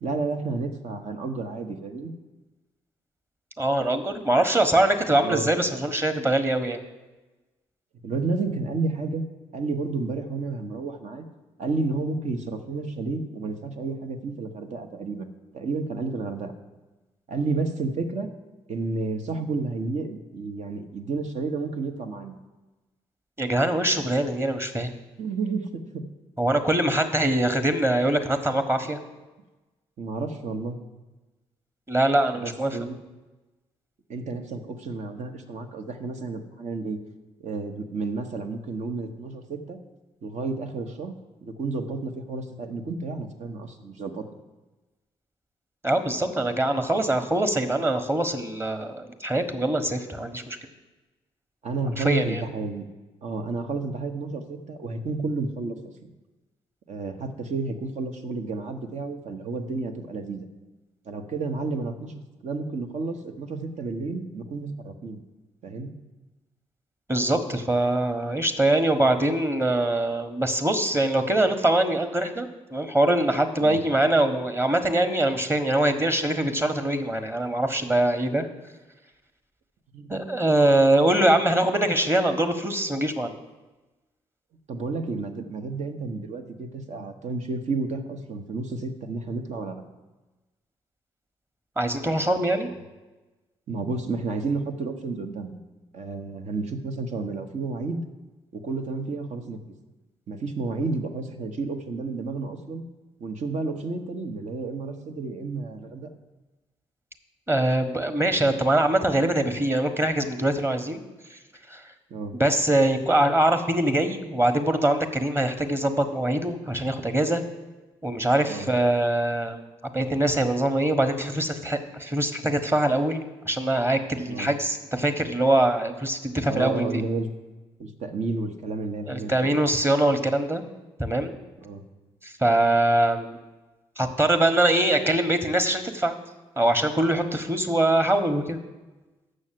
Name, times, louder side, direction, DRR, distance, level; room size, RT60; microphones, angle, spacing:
voice 1, 0.0-2.1 5.2-5.5 8.0-9.3 9.5-11.2 11.6-15.3 15.5-16.5 17.3-18.3 18.7-22.4 25.2-26.1 30.0-30.8 32.4-33.0 34.1-37.0 37.4-39.8 40.2-41.1 41.4-44.3 51.6-52.8 53.2-55.8 56.0-56.1 56.9-60.5 61.0-62.1 62.4-65.2 65.6-65.9 73.6-73.8 79.9-80.1 84.7-89.8 93.7-95.6 95.9-98.0 98.5-99.7 100.3-102.8 103.2-106.1 112.1-112.3 118.5-118.7 124.3-124.5 126.5-127.3 127.8-129.6 131.6-131.8, right 3 dB, 60° right, 6 dB, 1.1 m, -31 dB
voice 2, 3.6-6.8 23.4-24.9 26.4-29.0 31.9-32.8 45.8-50.6 52.0-52.4 67.1-78.5 80.1-83.3 91.8-92.7 107.5-111.0 111.7-111.8 112.3-117.4 118.0-119.6 119.9-127.0 129.1-130.6 131.0-131.3 132.2-133.4 134.0-136.2 136.6-138.6, right 1 dB, 15° right, 8 dB, 1.3 m, -23 dB
6.6 x 6.3 x 7.6 m, 1.2 s
hypercardioid pair, 45°, 14 cm